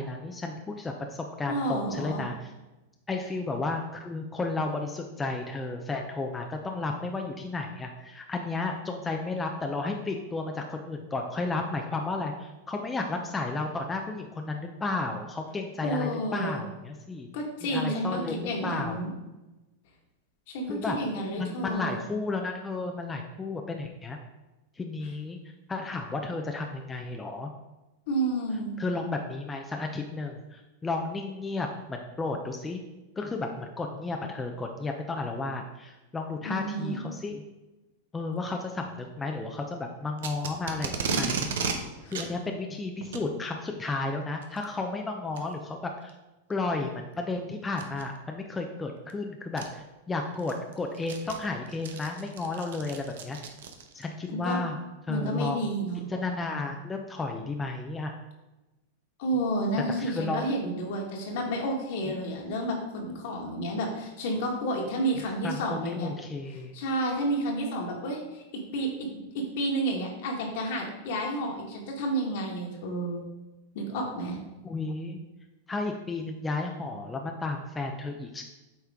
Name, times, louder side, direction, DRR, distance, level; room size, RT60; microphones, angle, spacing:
voice 1, 0.0-2.5 3.1-17.3 17.6-19.0 20.7-21.0 21.4-24.2 24.8-25.4 25.7-27.5 28.8-32.8 33.2-37.4 38.1-41.5 42.1-46.1 46.5-53.4 53.9-54.8 55.0-55.6 56.1-58.1 60.0-60.4 65.4-66.7 74.6-75.2 75.7-78.4, left 3 dB, 15° left, 2 dB, 0.7 m, -33 dB
voice 2, 1.5-2.3 15.8-16.6 17.3-19.1 20.5-22.1 28.1-28.8 36.5-37.0 42.0-42.1 54.3-54.6 55.1-56.1 59.2-66.1 66.7-73.2 73.7-74.4, right 1 dB, 65° left, 1 dB, 1.8 m, -30 dB
Packing tape duct tape, 40.2-41.8 42.1-42.3 43.0-43.3 44.4-44.6 45.3-45.4 46.1-46.2 47.7-48.0 49.1-49.2 49.6-49.7 50.2-54.1, right 5 dB, 75° right, 0.8 m, -33 dB
8.0 x 4.4 x 3.6 m, 1.1 s
hypercardioid pair, 110°, 0 cm